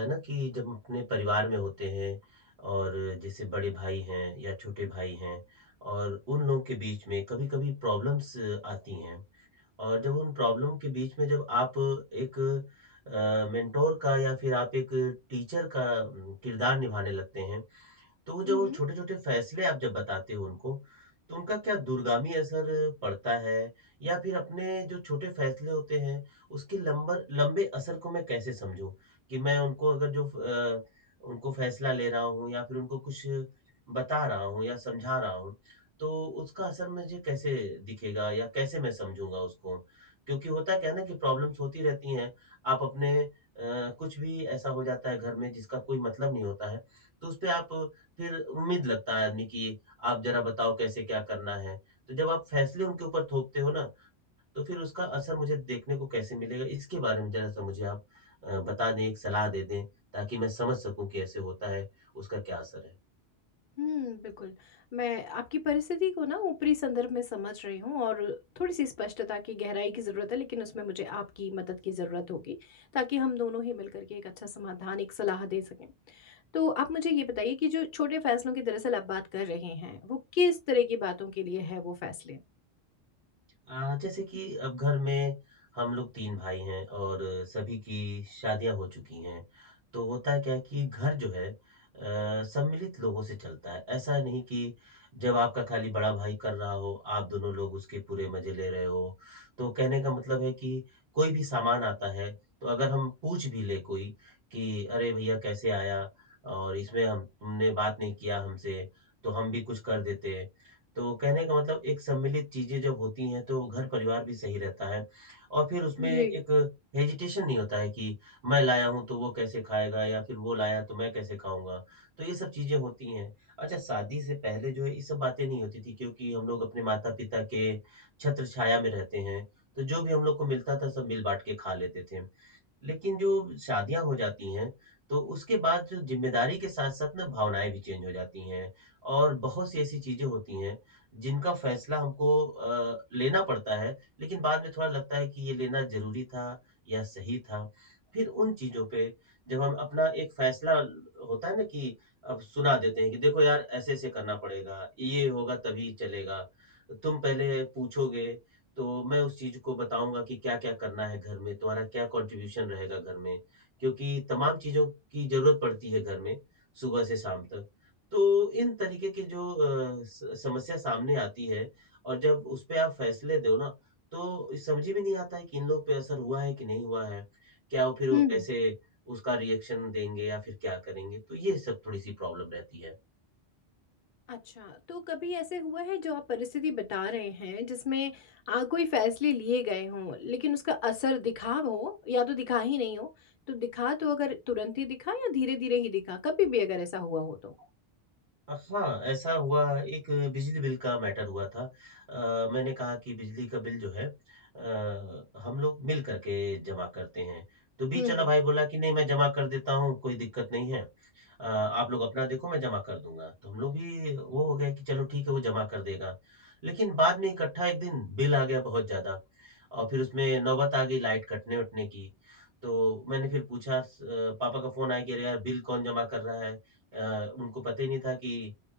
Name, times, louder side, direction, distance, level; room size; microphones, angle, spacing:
voice 1, 0.0-2.2 2.6-9.2 9.8-23.7 24.0-26.2 26.5-28.9 29.3-30.8 31.2-33.5 33.9-35.5 36.0-43.3 43.6-46.8 47.2-47.9 48.2-51.8 52.1-53.9 54.5-58.0 58.4-59.8 60.1-61.8 62.1-62.9 83.7-85.3 85.7-91.5 91.9-100.8 101.1-102.3 102.6-106.1 106.4-108.9 109.2-116.7 116.9-123.3 123.6-129.4 129.8-134.7 135.1-146.6 146.9-149.1 149.5-151.9 152.2-156.4 157.0-158.4 158.8-166.4 166.7-167.6 168.1-171.7 172.0-173.7 174.1-178.7 179.1-182.9 198.5-207.4 207.8-210.9 211.1-226.6 226.9-228.5, left 1 dB, 70° right, 1.2 m, -31 dB
voice 2, 18.4-18.8 63.8-64.5 64.9-72.6 72.9-75.6 76.2-82.4 116.0-116.4 178.1-178.4 184.3-193.1 193.5-197.5 207.9-208.3, left 7 dB, 55° left, 0.7 m, -31 dB
2.6 x 2.1 x 2.4 m
omnidirectional pair, 1.1 m